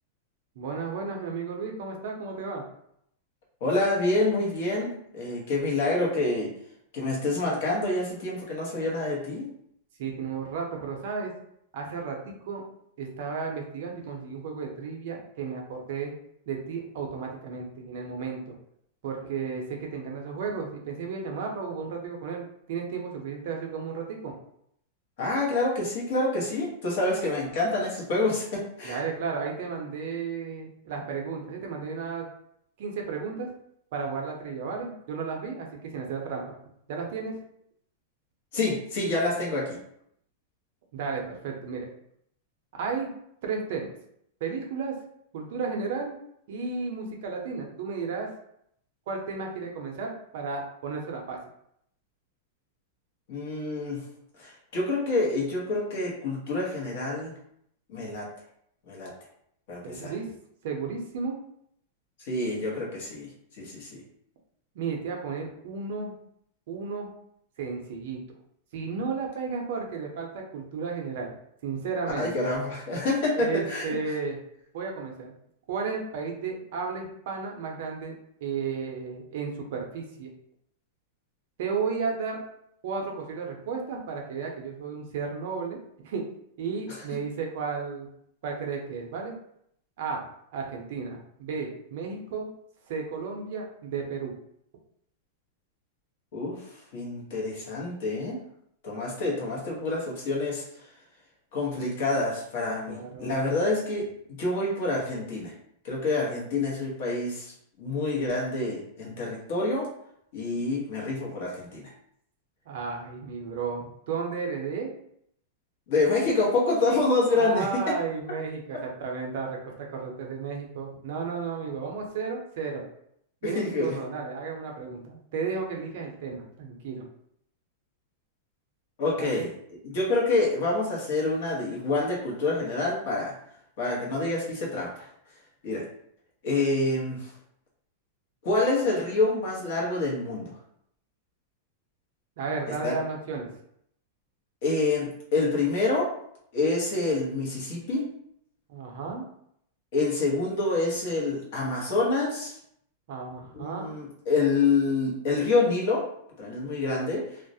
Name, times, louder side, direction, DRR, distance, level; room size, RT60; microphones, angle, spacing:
voice 1, 0.6-2.6 10.0-11.3 11.7-12.6 13.0-16.2 16.5-18.5 19.0-24.4 28.8-32.3 32.8-33.5 33.9-36.5 36.9-37.4 40.9-41.9 42.7-43.1 43.4-43.9 44.4-45.0 45.3-46.2 46.5-48.3 49.1-51.4 59.8-60.3 60.6-61.4 64.7-66.1 66.7-67.1 67.6-68.2 68.7-71.4 71.6-72.3 73.4-74.4 74.7-75.3 75.7-78.1 78.4-80.3 81.6-82.4 82.8-85.8 86.0-86.2 86.6-88.1 88.4-89.3 90.0-90.2 90.5-92.5 92.9-94.3 102.9-103.5 112.7-114.9 117.3-122.8 123.4-127.1 129.2-129.5 142.4-143.5 148.7-149.2 153.1-153.9, right 5 dB, 55° right, 1 dB, 0.5 m, -33 dB
voice 2, 3.6-6.5 6.9-9.5 25.2-29.0 38.5-39.8 53.3-54.0 54.4-57.3 57.9-58.3 58.9-59.1 59.7-60.1 62.3-63.3 63.6-63.9 72.2-74.0 86.9-87.0 96.3-96.6 96.9-98.4 98.8-100.6 101.5-105.5 105.8-107.5 107.8-109.9 110.3-111.9 115.9-118.0 123.4-124.0 129.0-129.5 129.8-133.3 133.8-135.1 135.6-135.8 136.4-137.3 138.4-140.5 142.8-142.9 144.6-146.1 146.5-148.0 149.9-152.6 153.5-156.1 156.4-157.3, left 2 dB, 50° left, -4 dB, 0.9 m, -27 dB
2.3 x 2.0 x 2.6 m, 0.71 s
supercardioid pair, 170°, 0 cm